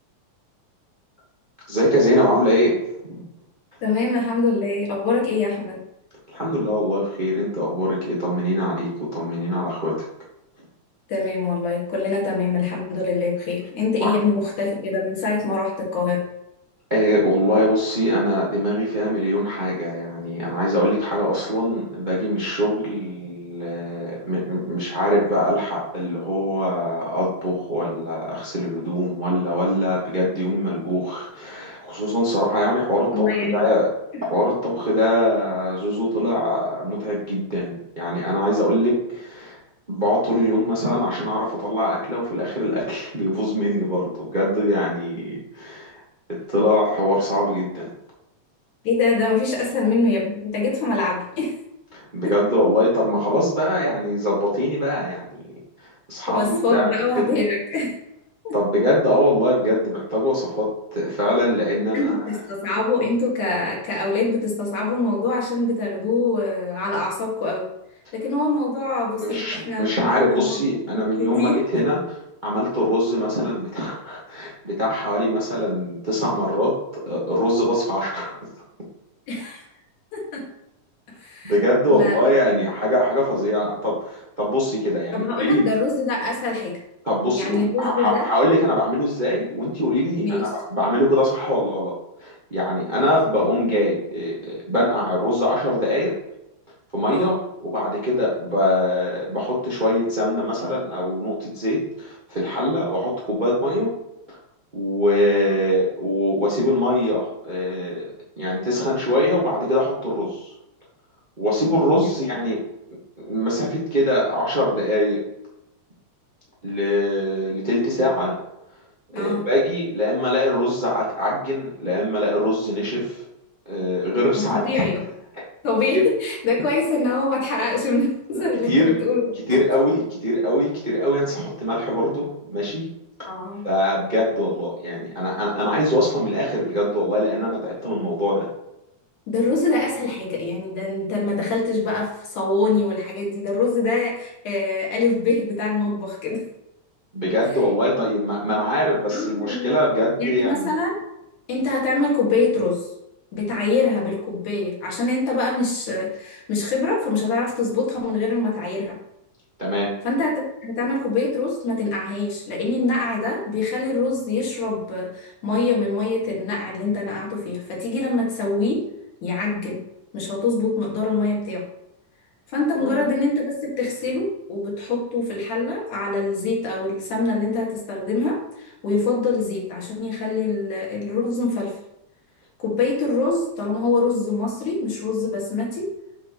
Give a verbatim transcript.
ازيك يا زينب عاملة ايه؟ تمام، الحمد لله. اخبارك ايه يا احمد؟ الحمد لله والله بخير، انت اخبارك ايه؟ طمنينا عليك وطمنينا على اخواتك. تمام والله، كلنا تمام الحمد لله بخير. انت ايه يا ابني مختفي كده من ساعه ما رحت القاهره؟ آه والله بصي، انا دماغي فيها مليون حاجة. يعني انا عايز اقول لك حاجة، اصلا باجي من الشغل. آه، م- م- مش عارف بقى الحق اللي هو اطبخ ولا اغسل الهدوم ولا ولا بجد يومي ملبوخ. خصوصا صراحة يعني حوار والله الطبخ يعني. ده. حوار الطبخ ده زوزو طلع متعب جدا. يعني انا عايز اقول لك، بقعد طول اليوم مثلا عشان اعرف اطلع اكله، وفي الاخر الاكل بيبوظ مني برضه بجد يعني. طلع حوار صعب جدا. ايه ده ده مفيش اسهل منه يا ابني، انت جيت في ملعبي. بجد والله. طب ما خلاص بقى يعني ظبطيني بقى يعني، اصحابي وصفات وبتاع بقى محتاج. وهبهرك. طب بجد اه والله بجد محتاج وصفات فعلا، لان انتوا انا بتستصعبوا انتوا ك... كاولاد بتصعبوا الموضوع عشان بتاخدوه آه، على اعصابكم قوي. لكن هو الموضوع بسيط، مش احنا مش عارف. بنجيبه بصي انا من يوم ما كتير. جيت هنا عملت الرز مثلا بتاع بتاع حوالي مثلا تسع مرات. الرز باظ في عشرة. بجد لا والله يعني حاجة حاجة فظيعة. طب طب بصي كده طب يعني هقول قولي لك، لي. ده الرز ده اسهل حاجه. طب بصي يعني الرز ده هقول لك انا بعمله ازاي، وانتي قولي لي انا ماشي. بعمله كده صح ولا غلط. يعني انا ماشي. بقوم جاي إيه، إيه، بنقع الرز عشر دقايق في ميه، اه. وبعد كده ب- بحط شويه سمنه مثلا او نقطه زيت في الحله، واحط كوبايه ميه و... و- واسيب الميه إيه، يعني تسخن شويه، وبعد كده احط الرز واسيب الرز جميل. يعني مسافه كده عشر دقايق، ل... لتلت ساعه. آه، اه. باجي لا اما الاقي الرز عج- عجن، لا اما الاقي الرز نشف. آه، غير ده ساعات طبيعي. طبيعي. كتير ده كويس ان هو ما اتحرقش من المنظر اللي انت كتير بتقوله. كتير قوي كتير قوي كتير قوي انسى احط ملح برضه. ماشي. اه. فبجد والله يعني انا انا انا عايز وصفه من الاخر بجد والله، لان انا تعبت من الموضوع ده. ده الرز ده اسهل حاجة يعني، ده انت ما دخلتش بقى في صواني والحاجات دي، ده الرز ده آه ألف ب بتاع المطبخ كده. بجد والله. طيب ما, ما انا عارف، بس المشكله بجد يعني يعني. مثلا انت هتعمل كوباية رز، بتعايرها بالكوباية عشان انت بقى مش مش خبرة، فمش هتعرف تظبطها من غير ما تعايرها. تمام. فانت هت- هتعمل كوبايه رز، ما تنقعهاش لان النقع ده بيخلي الرز يشرب ميه من ميه النقع اللي انت نقعته فيها، فتيجي لما تسويه يعجن، مش هتظبط مقدار الميه بتاعه. فانت مجرد ان انت بس بتغسله وبتحطه في الحله على الزيت او السمنه اللي انت هتستخدمها، ويفضل زيت عشان يخلي ال- الرز مفلفل. كوبايه الرز طالما هو رز مصري مش رز بسمتي،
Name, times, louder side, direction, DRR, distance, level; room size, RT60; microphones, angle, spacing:
voice 1, 1.7-2.8 3.1-3.3 6.3-10.0 14.0-14.2 16.9-33.9 34.2-39.6 39.9-45.9 46.5-47.9 51.9-55.4 56.1-57.3 58.5-62.1 69.2-78.4 81.4-85.6 87.0-91.9 92.2-96.1 96.9-103.9 104.3-104.4 104.7-108.1 108.4-110.5 111.4-112.6 113.2-115.2 116.6-118.3 119.1-123.2 123.6-124.8 125.9-126.0 128.7-129.0 129.5-132.9 133.6-138.5 147.1-150.7 159.6-159.9 172.8-173.0, left 1 dB, 25° right, -5 dB, 1.0 m, -22 dB
voice 2, 3.8-5.8 11.1-16.3 33.1-33.6 34.1-34.2 48.8-51.5 56.3-58.0 58.4-58.6 61.8-67.7 68.1-70.6 70.9-71.6 79.3-79.6 80.1-80.5 81.2-81.6 81.9-82.2 85.1-86.8 87.3-88.3 90.2-90.5 93.0-93.1 93.4-93.5 97.1-97.3 112.1-112.2 119.1-119.4 124.4-125.0 125.6-129.6 133.3-133.7 139.3-146.4 147.9-148.0 149.1-149.8 150.2-151.0 151.5-152.9 153.3-159.0 160.0-168.9 169.2-169.8 170.1-171.6 172.5-181.7 182.6-185.9, left 3 dB, 85° left, -2 dB, 3.3 m, -24 dB
7.4 x 6.4 x 3.1 m, 0.86 s
omnidirectional pair, 3.4 m